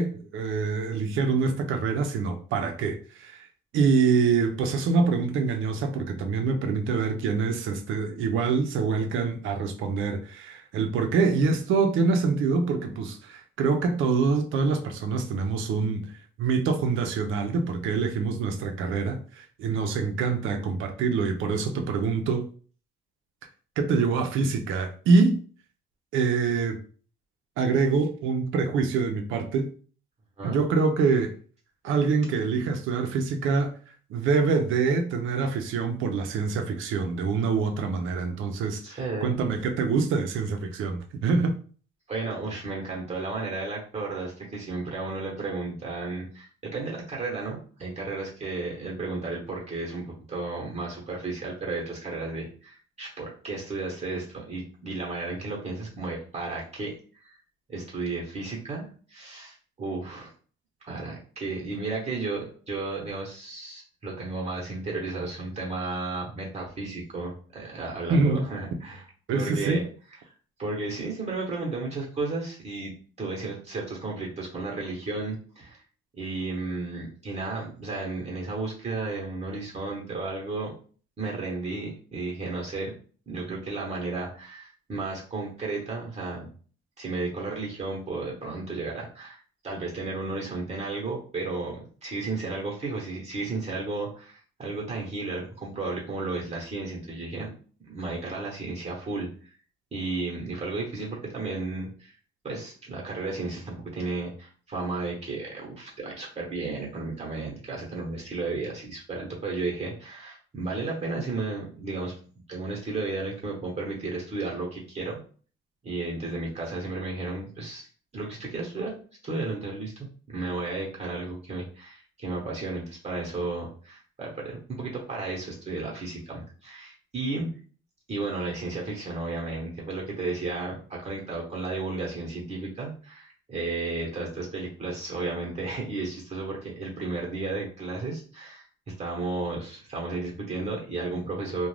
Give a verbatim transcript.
eh, eligieron esta carrera, sino ¿para qué? Y pues es una pregunta engañosa porque también me permite ver quiénes este, igual se vuelcan a responder el por qué. Y esto tiene sentido porque pues creo que todos, todas las personas tenemos un mito fundacional de por qué elegimos nuestra carrera y nos encanta compartirlo. Y por eso te pregunto, ¿qué te llevó a física? Y eh, agrego un prejuicio de mi parte. Yo creo que alguien que elija estudiar física debe de tener afición por la ciencia ficción de una u otra manera. Entonces, Sí. cuéntame, ¿qué te gusta de ciencia ficción? Bueno, uf, me encantó la manera de la que abordaste que siempre a uno le preguntan, depende de la carrera, ¿no? Hay carreras que el preguntar el por qué es un poquito más superficial, pero hay otras carreras de "Sh, ¿por qué estudiaste esto?" Y, y la manera en que lo piensas como de ¿para qué estudié física? Uf, ¿para qué? Y mira que yo, yo, digamos, lo tengo más interiorizado, es un tema metafísico, eh, hablando, Sí, sí, porque... sí. Porque sí, siempre me pregunté muchas cosas y tuve cier- ciertos conflictos con la religión y, mm, y nada, o sea, en, en esa búsqueda de un horizonte o algo, me rendí y dije, no sé, yo creo que la manera más concreta, o sea, si me dedico a la religión, puedo de pronto llegar a tal vez tener un horizonte en algo, pero sigue sin ser algo fijo, si- sigue sin ser algo, algo tangible, algo comprobable como lo es la ciencia. Entonces yo dije, me voy a dedicar a la ciencia full. Y, y fue algo difícil porque también, pues, la carrera de ciencias tampoco tiene fama de que uf, te va a ir súper bien económicamente, que vas a tener un estilo de vida así súper alto. Pero yo dije, vale la pena si me, digamos, tengo un estilo de vida en el que me puedo permitir estudiar lo que quiero. Y eh, desde mi casa siempre me dijeron, pues, lo que usted quiera estudiar, estudia, entonces listo. Me voy a dedicar a algo que me, que me apasione. Entonces, para eso, para, para- un poquito para eso estudié la física. Y y bueno, la ciencia ficción, obviamente, pues lo que te decía, va conectado con la divulgación científica. Eh, todas estas películas, obviamente, y es chistoso porque el primer día de clases estábamos, estábamos ahí discutiendo y algún profesor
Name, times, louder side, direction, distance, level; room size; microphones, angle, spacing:
voice 1, 0.0-3.5 3.7-16.1 16.4-22.5 23.8-25.4 26.1-26.8 27.6-29.7 30.4-31.3 31.8-33.7 34.1-41.5 68.1-68.4 69.3-69.8, right 4 dB, 80° right, 0.5 m, -25 dB
voice 2, 38.8-39.4 42.1-56.9 57.2-57.4 57.7-60.3 60.8-69.0 69.3-69.8 70.6-72.9 73.2-75.8 76.2-80.7 81.2-82.9 83.3-86.5 87.0-97.5 97.8-99.5 99.9-102.1 102.4-112.1 112.5-115.2 115.8-117.9 118.1-118.9 119.2-127.5 128.1-138.7 139.0-141.7, right 3 dB, 35° right, 0.9 m, -33 dB
2.4 x 2.2 x 3.2 m
cardioid pair, 90°, 20 cm